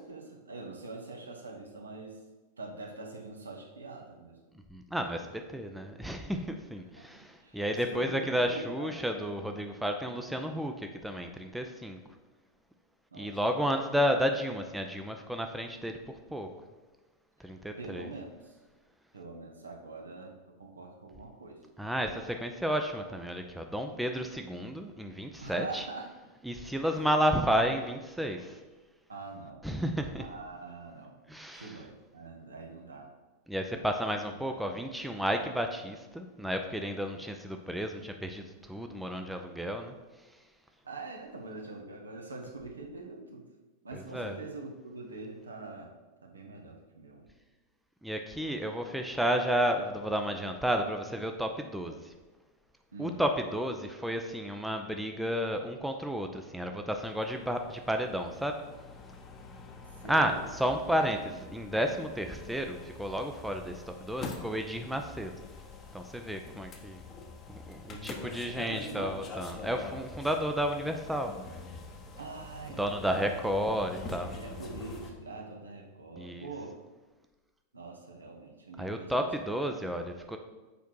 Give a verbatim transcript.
Interessante. É, eu não sei onde você achou essa lista, mas tá- deve estar servindo só de piada mesmo. Ah, no S B T, né? Sim. E aí depois aqui da Xuxa, do Rodrigo Faro, tem o Luciano Huck aqui também, trinta e cinco. E Nossa, logo antes da, da Dilma, assim, a Dilma ficou na frente dele por pouco, trinta e pelo três. menos. Pelo menos agora eu concordo com alguma coisa. Ah, essa sequência é ótima também, olha aqui, ó. Dom Pedro segundo em vinte e sete e Silas Malafaia em vinte e seis. Ah, não. Ah, não. Chegou. Ah, aí não dá. E aí você passa mais um pouco, ó, vinte e um, Ike Batista, na época ele ainda não tinha sido preso, não tinha perdido tudo, morando de aluguel, né? Ah, é, ele tá morando de aluguel agora. Eu só descobri que ele perdeu tudo. Mas Pois com é. certeza o tudo dele tá, tá bem melhor do que o meu. E aqui eu vou fechar já, vou dar uma adiantada pra você ver o top doze. O Uhum. top doze foi assim, uma briga um contra o outro, assim, era votação igual de, pa- de paredão, sabe? Ah, Sei. só um parênteses. Em décimo terceiro, ficou logo fora desse top doze, ficou o Edir Macedo. Então você vê como é que. O, o tipo de gente que tava votando. É o fun- fundador da Universal, Ah, dono da Record e tal. ah, Dona Record. Isso. Pô, nossa, realmente, um Aí o top doze. doze, olha, ficou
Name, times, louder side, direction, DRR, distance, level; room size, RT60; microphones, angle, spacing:
voice 1, 0.0-2.2 2.6-4.4 7.0-7.1 7.4-7.6 7.9-8.9 13.1-13.4 13.7-13.9 17.4-17.5 17.8-18.6 19.1-21.6 25.4-26.1 26.9-27.1 29.1-29.7 30.2-31.2 31.5-33.1 33.7-33.9 40.8-43.4 43.8-45.9 46.2-47.3 52.9-53.2 59.9-60.3 67.9-69.3 72.2-73.4 74.3-76.8 77.7-79.3, right 3 dB, 75° right, 1 dB, 1.0 m, -44 dB
voice 2, 4.7-12.0 13.1-16.0 16.3-16.5 17.4-18.1 21.8-25.8 26.4-28.6 29.6-30.3 31.3-31.8 33.5-39.9 43.9-44.4 48.0-52.1 53.0-58.6 60.1-65.3 65.9-67.0 67.5-71.3 72.8-74.3 76.2-76.5 78.8-80.4, equal, 5° right, 4 dB, 0.6 m, -32 dB
sound 1, 57.0-75.1, left 3 dB, 25° left, 0.9 m, -45 dB
6.9 x 4.6 x 4.6 m, 1.2 s
figure-of-eight pair, 90°, 0 cm